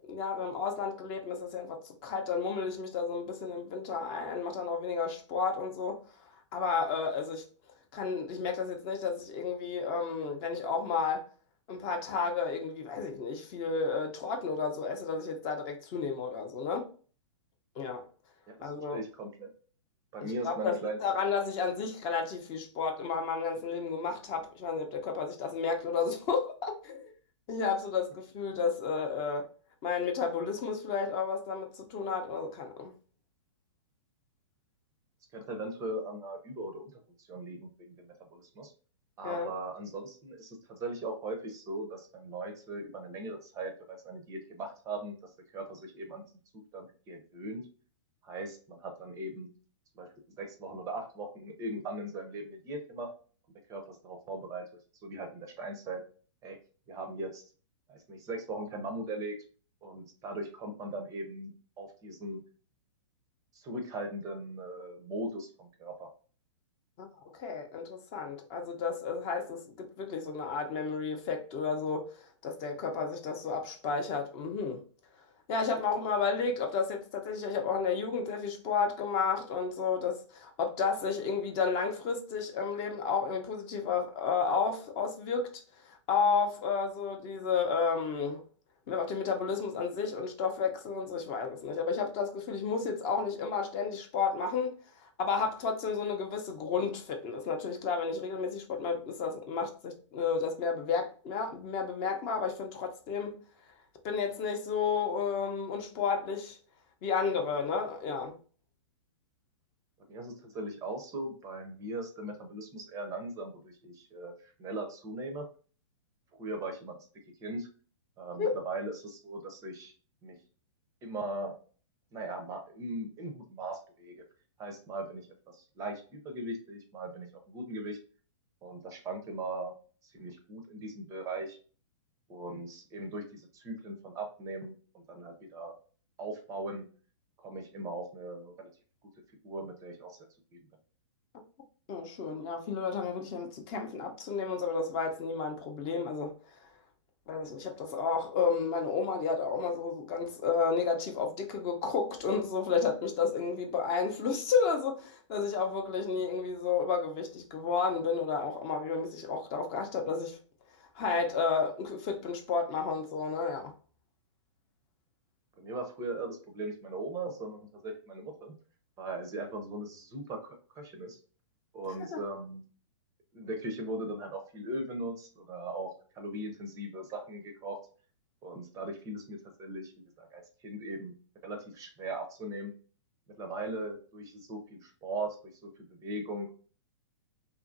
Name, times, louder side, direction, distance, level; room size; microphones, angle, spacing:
voice 1, 0.0-6.0 6.5-7.4 7.9-11.3 11.7-16.9 17.8-18.1 18.6-19.0 20.2-27.1 27.5-29.5 29.8-33.0 39.2-39.5 67.0-74.8 75.5-85.5 85.8-88.4 88.9-94.8 95.0-103.4 104.0-106.6 107.0-108.4 118.4-118.6 141.9-146.4 147.3-160.4 160.9-163.7 172.1-172.2, left 5 dB, 35° left, 0.5 m, -32 dB
voice 2, 18.5-19.5 20.1-21.0 35.3-36.9 37.2-38.7 39.2-46.2 46.5-47.6 48.2-49.5 49.9-50.1 50.4-53.1 53.7-54.6 55.0-56.0 56.4-56.6 56.9-57.4 57.9-59.4 59.8-62.4 63.5-66.1 110.1-115.5 116.4-117.0 117.4-117.7 118.2-119.9 120.2-120.4 121.0-121.5 122.1-124.2 124.6-128.0 128.6-129.7 130.0-131.6 132.3-135.7 136.2-136.8 137.4-138.7 139.4-140.2 165.6-168.5 169.0-171.2 171.7-172.6 173.3-177.8 178.4-179.9 180.2-181.1 181.4-182.7 183.4-186.5, right 2 dB, 20° right, 0.5 m, -39 dB
2.8 x 2.5 x 2.5 m
hypercardioid pair, 130°, 16 cm